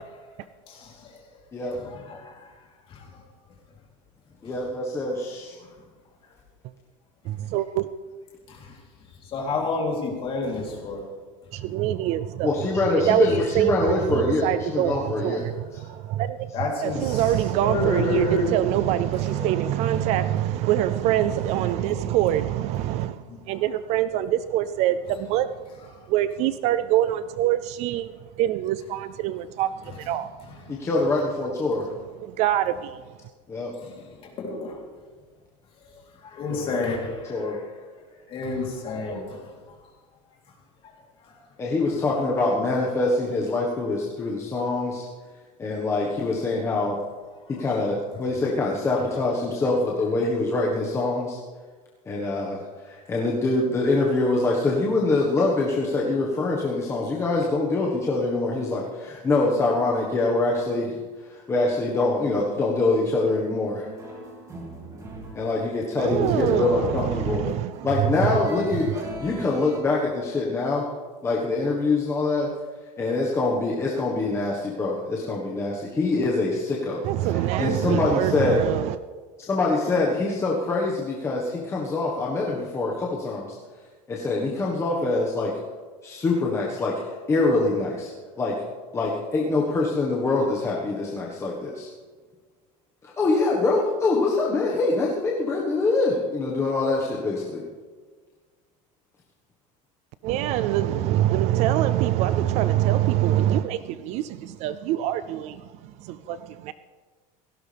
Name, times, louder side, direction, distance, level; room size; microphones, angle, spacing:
voice 1, 0.6-1.2 1.7-2.5 2.9-3.2 5.6-5.7 8.5-8.8 9.2-11.0 15.8-15.9 16.5-17.2 17.6-18.5 21.7-22.0 23.3-23.6 33.8-34.8 36.2-37.6 38.3-39.5 40.8-40.9 41.2-41.3 47.4-47.7, left 3 dB, 30° left, 3.4 m, -30 dB
voice 2, 4.4-5.6 12.4-15.4 19.4-19.5 30.7-31.8 33.5-33.7 36.5-36.9 37.3-37.6 41.6-45.0 45.6-47.0 47.6-51.4 52.1-61.0 61.3-63.9 65.3-67.4 67.8-68.9 69.2-70.9 71.2-72.5 73.0-77.0 77.3-78.6 79.4-83.5 84.1-85.5 86.0-86.9 87.3-88.1 88.4-88.5 88.9-91.9 93.0-97.6, left 3 dB, 15° left, 1.4 m, -24 dB
voice 3, 7.3-7.9 11.5-12.6 13.0-13.3 13.5-16.5 16.8-25.5 26.1-28.1 28.4-30.3 32.2-33.0 66.0-67.9 68.1-68.5 77.0-79.0 100.2-106.7, right 12 dB, 40° right, 0.4 m, -24 dB
sound 1, 63.8-69.8, right 1 dB, 20° right, 2.5 m, -40 dB
17.5 x 16.0 x 3.4 m
cardioid pair, 170°, 17 cm